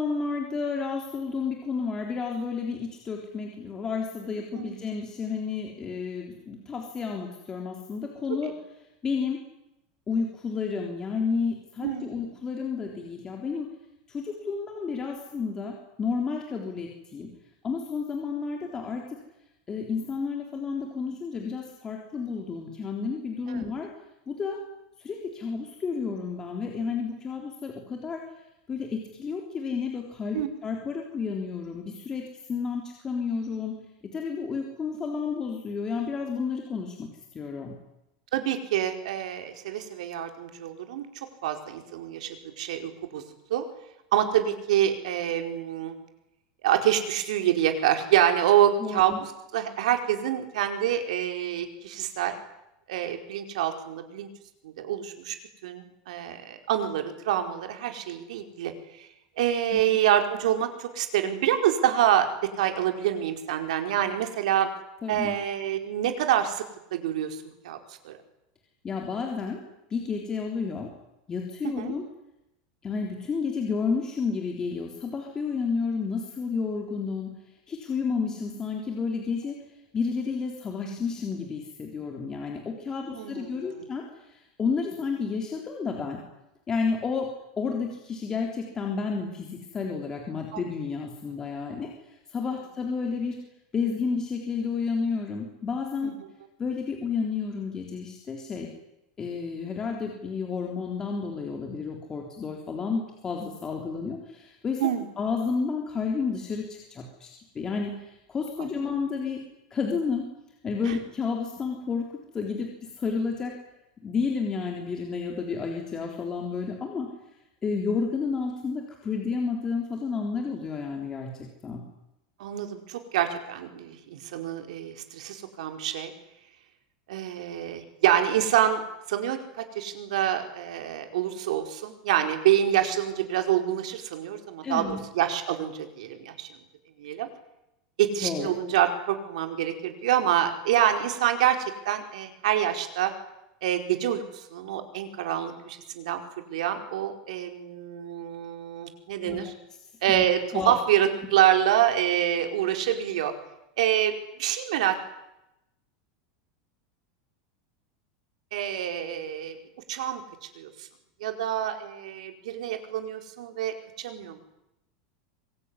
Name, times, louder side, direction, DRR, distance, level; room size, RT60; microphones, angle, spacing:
voice 1, 0.0-8.5 9.0-9.4 10.1-13.7 14.1-15.7 16.0-17.3 17.6-19.0 19.7-23.9 24.3-24.6 25.0-28.2 28.7-32.2 32.5-33.7 34.1-37.1 37.3-37.7 48.8-49.2 59.7-59.8 65.0-65.4 68.8-69.6 69.9-70.9 71.3-72.0 72.8-77.3 77.7-79.6 79.9-84.0 84.6-86.2 86.7-87.3 87.6-91.9 92.3-93.4 93.7-96.1 96.6-98.7 99.2-106.6 106.9-107.3 107.6-109.4 109.7-110.3 110.6-112.1 112.3-112.7 113.0-113.5 114.0-117.1 117.6-121.3 121.6-121.8 134.6-135.0 138.2-138.5 149.3-149.5 150.1-150.3 150.5-150.7, left 5 dB, 15° left, 1 dB, 3.6 m, -31 dB
voice 2, 11.8-12.2 23.5-23.6 30.3-30.5 38.3-41.1 41.4-43.2 43.5-43.6 44.1-45.9 46.6-52.4 52.9-54.3 54.6-55.3 55.6-59.1 59.4-64.7 65.1-66.7 66.9-67.8 68.0-68.2 71.6-71.9 83.1-83.8 90.5-90.6 96.0-96.1 104.8-105.1 108.6-108.7 110.8-111.0 122.4-126.1 127.1-128.8 129.1-136.6 137.0-137.3 138.0-143.1 143.6-146.2 146.5-149.5 150.0-153.3 153.8-155.0 158.5-159.6 159.9-160.9 161.2-164.4, right 11 dB, 85° right, 6 dB, 4.9 m, -26 dB
25.0 x 23.0 x 9.9 m, 0.88 s
supercardioid pair, 165°, 4 cm